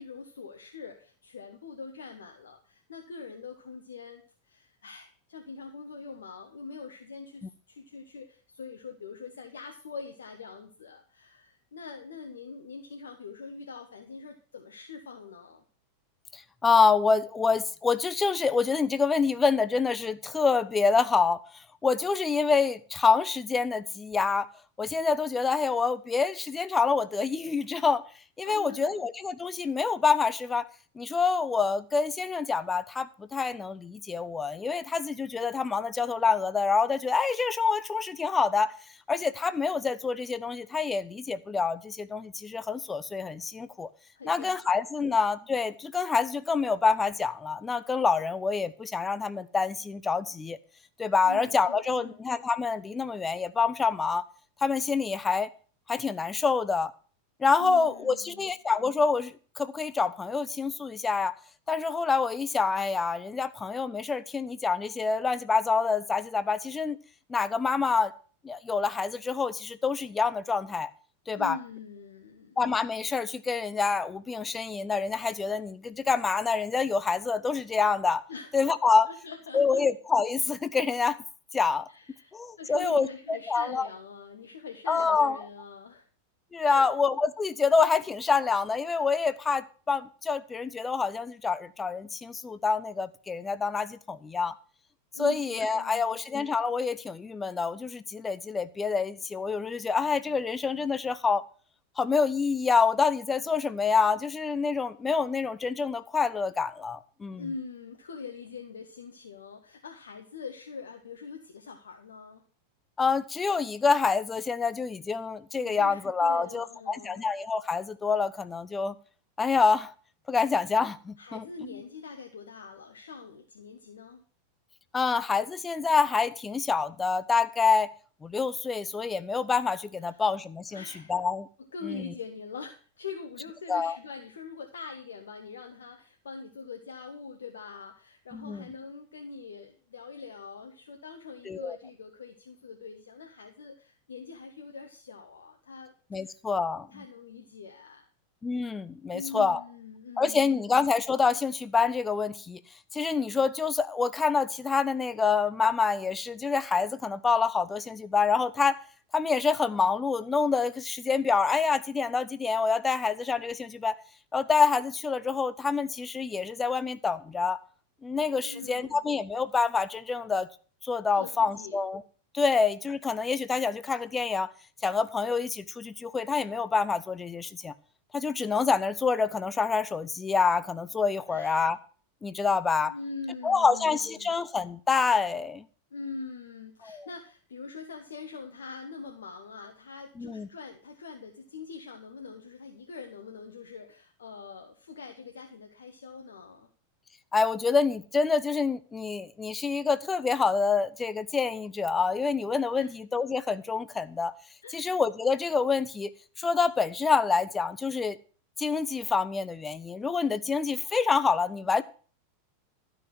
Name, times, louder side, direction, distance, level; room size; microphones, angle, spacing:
voice 1, 0.0-15.6 28.4-29.0 44.1-44.5 45.0-45.1 51.2-52.2 57.6-58.5 71.3-72.7 78.3-78.5 79.1-79.8 81.9-86.1 86.6-86.9 95.1-96.2 107.4-112.4 115.6-117.3 121.2-124.2 130.0-130.2 130.7-131.2 131.6-146.3 146.9-148.0 149.1-150.6 168.4-169.0 171.2-171.8 181.3-181.7 182.8-184.4 185.9-196.7 202.8-202.9 204.6-204.9, left 5 dB, 65° left, 1.1 m, -43 dB
voice 2, 16.3-21.4 21.8-24.5 24.8-28.0 28.4-30.7 31.0-38.7 39.1-43.9 44.2-50.6 51.0-54.2 54.6-55.5 55.9-56.9 57.4-61.3 61.7-67.0 67.3-68.1 68.4-70.9 71.3-71.6 72.6-78.2 78.5-79.1 79.5-81.2 81.5-81.9 82.3-83.9 84.9-85.4 86.5-94.6 95.2-101.4 102.0-107.5 113.0-118.9 119.4-119.9 120.3-121.4 124.9-127.9 128.2-130.8 131.1-131.5 131.9-132.0 133.7-134.0 138.3-138.6 141.5-141.8 146.1-147.0 148.4-149.6 150.2-152.6 152.9-158.8 159.1-164.0 164.3-167.6 168.0-170.5 170.8-172.0 172.3-174.5 174.8-177.7 178.1-181.8 182.2-182.9 183.4-185.6 186.9-187.1 190.2-190.5 197.3-204.3 204.7-206.1 206.4-208.2 208.6-211.8, left 5 dB, 15° left, 0.6 m, -27 dB
12.5 x 6.0 x 6.0 m
figure-of-eight pair, 90°, 0 cm